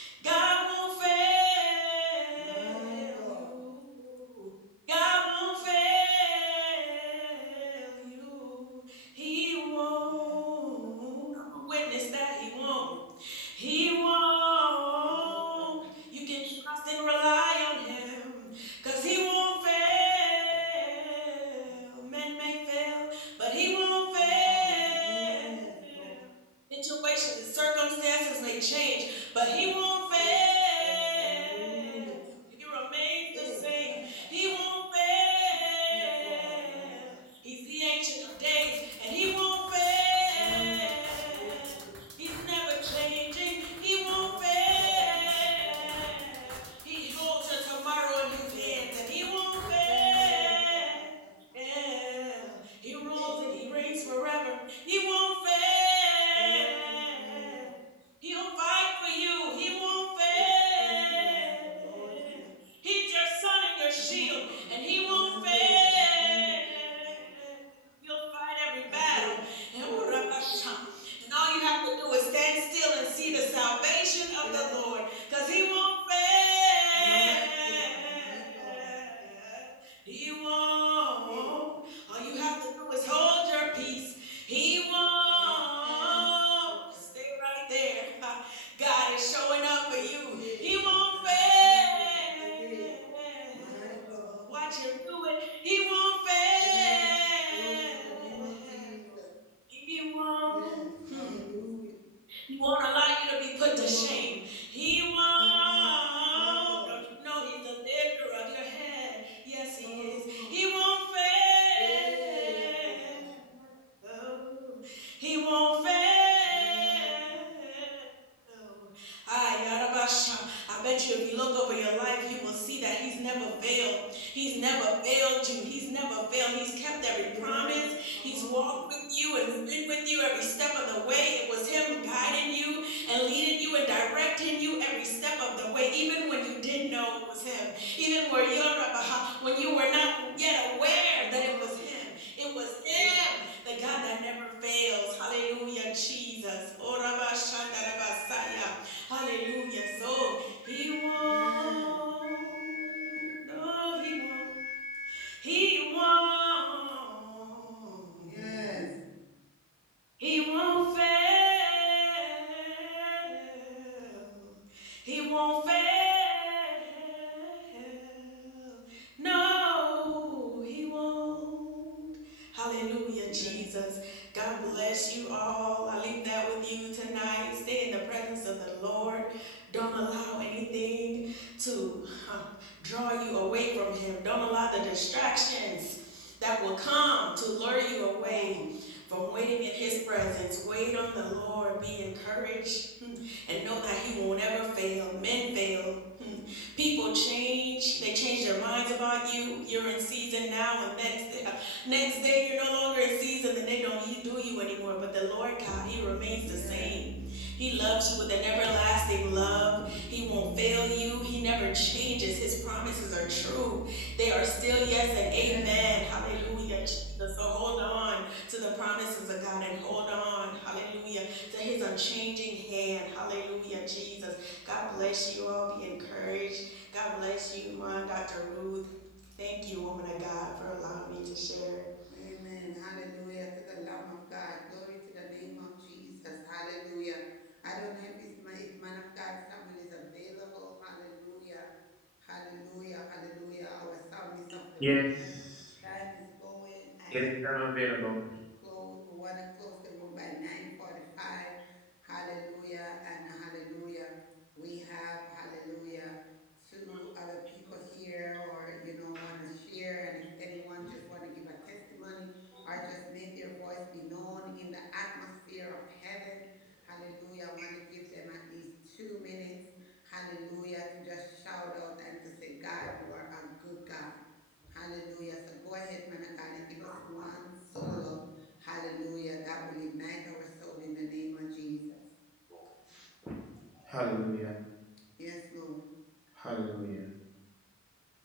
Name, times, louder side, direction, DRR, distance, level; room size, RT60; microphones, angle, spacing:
voice 1, 0.0-4.5 4.9-12.9 13.2-15.8 16.1-26.1 26.7-32.2 32.6-33.3 33.6-37.2 37.4-41.8 42.2-51.2 51.5-57.7 58.2-62.4 62.8-67.6 68.0-86.8 87.1-90.3 90.6-99.2 99.7-101.4 102.3-113.7 114.0-118.1 118.5-128.7 129.1-154.5 155.1-158.4 160.2-188.6 188.9-217.0 217.4-228.8 229.4-231.8, right 2 dB, 85° right, -2 dB, 0.7 m, -30 dB
voice 2, 2.4-3.7 10.0-10.4 10.8-10.9 12.7-13.0 15.0-15.7 21.7-21.8 24.1-26.1 30.1-30.3 30.8-32.3 33.3-34.6 35.9-37.0 40.3-42.0 44.0-44.4 44.7-45.3 45.6-46.5 48.5-48.9 49.6-51.3 53.1-53.4 53.8-54.2 56.3-57.7 60.3-60.4 60.8-62.5 64.1-64.3 64.6-64.7 65.1-67.3 68.9-69.5 69.9-70.9 73.2-73.3 74.4-74.8 76.9-79.0 81.3-81.5 83.6-83.9 85.3-85.5 85.8-86.2 86.7-87.0 89.9-92.1 92.4-92.9 93.5-94.4 96.6-97.1 97.5-99.3 100.5-101.9 103.8-104.2 105.4-105.8 106.3-107.0 109.8-110.5 111.8-113.3 116.4-117.1 123.5-123.7 124.6-124.7 127.3-128.9 132.1-132.4 135.7-136.0 141.1-141.9 142.9-143.1 143.8-143.9 151.1-152.0 157.8-159.2 173.3-173.7 188.2-188.7 206.4-206.9 213.3-213.5 215.2-216.0 216.3-216.6 232.1-241.7 242.2-245.0 245.8-247.2 248.3-254.1 254.6-256.2 256.6-274.1 274.7-282.0 285.2-285.8, left 1 dB, 45° left, -1 dB, 0.5 m, -43 dB
sound 1, 38.3-50.3, right 3 dB, 50° right, 0.4 m, -45 dB
sound 2, 147.6-148.7 149.1-150.4 150.6-151.6 152.2-153.4 154.0-155.3, left 1 dB, 65° left, 1.0 m, -40 dB
sound 3, 205.7-217.7, right 1 dB, 85° left, 0.8 m, -40 dB
voice 3, 244.5-245.8 247.1-248.2 256.9-257.0 259.1-259.3 262.5-262.6 267.6-267.7 276.9-277.3 277.8-278.0 282.5-283.1 283.8-284.6 286.4-287.1, equal, ahead, -6 dB, 0.6 m, -35 dB
3.3 x 2.1 x 2.4 m, 1.0 s
head